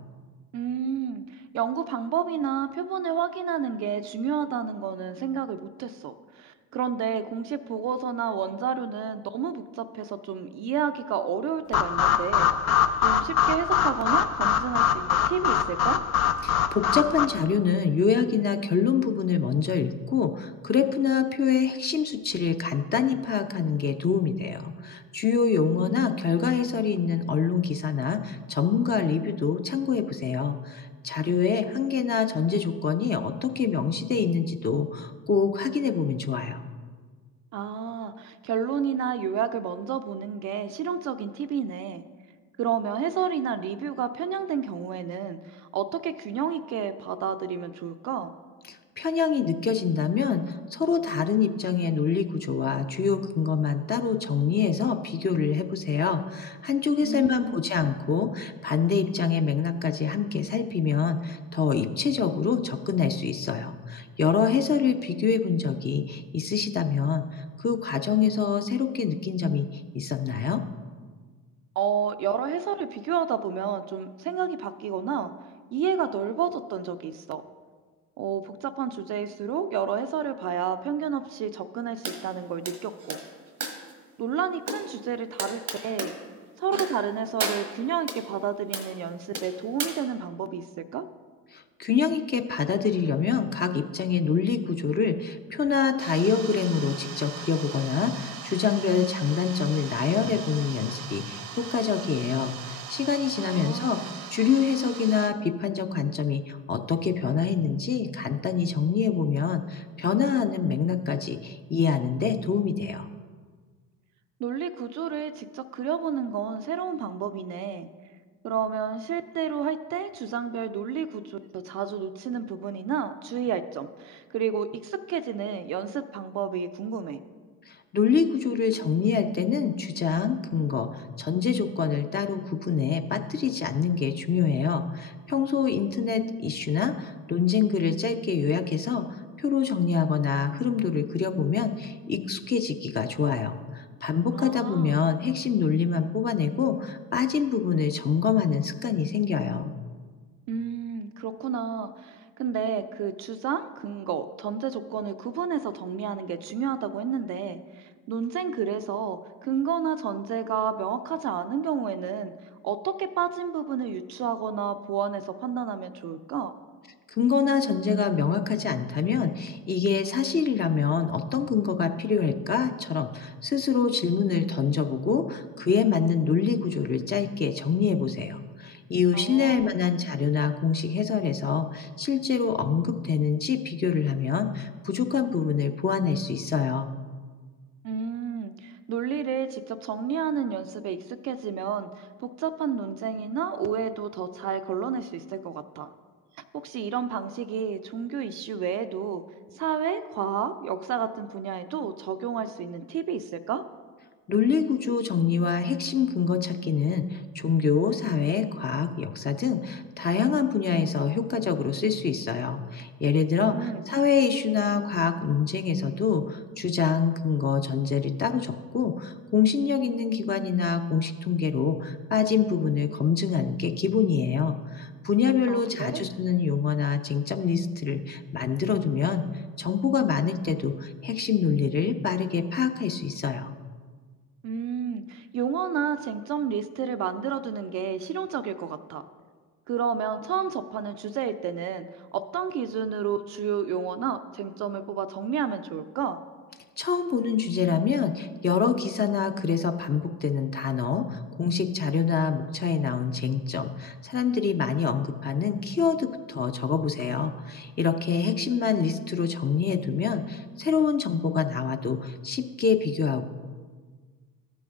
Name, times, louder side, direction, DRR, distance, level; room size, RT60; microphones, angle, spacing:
voice 1, 0.5-12.5 13.0-16.0 37.5-42.0 42.6-48.3 57.0-57.6 71.8-75.3 75.7-77.4 78.2-83.2 84.2-86.1 86.6-91.1 103.4-104.2 114.4-117.9 118.4-127.2 144.3-145.0 150.5-166.5 179.1-179.8 187.8-195.9 196.5-199.2 199.5-203.6 213.4-213.9 225.5-226.0 234.4-239.0 239.7-242.1 242.3-246.2, right 8 dB, 40° right, 10 dB, 0.5 m, -30 dB
sound 1, 11.7-17.2, left 10 dB, 70° left, 0.8 m, -23 dB
voice 2, 16.4-36.6 48.7-70.6 91.5-113.1 127.7-149.7 167.1-186.9 204.3-229.2 229.6-233.5 246.8-263.3, left 7 dB, 20° left, 7 dB, 0.5 m, -26 dB
sound 2, 82.0-82.2 82.6-83.9 84.7-84.8 85.4-86.1 86.7-87.1 87.4-88.2 88.7-88.9 89.3-89.9, right 3 dB, 85° right, 1.4 m, -32 dB
Hair Dryer - Different speeds, 96.0-105.3, right 8 dB, 65° right, 0.9 m, -40 dB
14.5 x 6.2 x 2.4 m, 1.5 s
figure-of-eight pair, 55°, 45 cm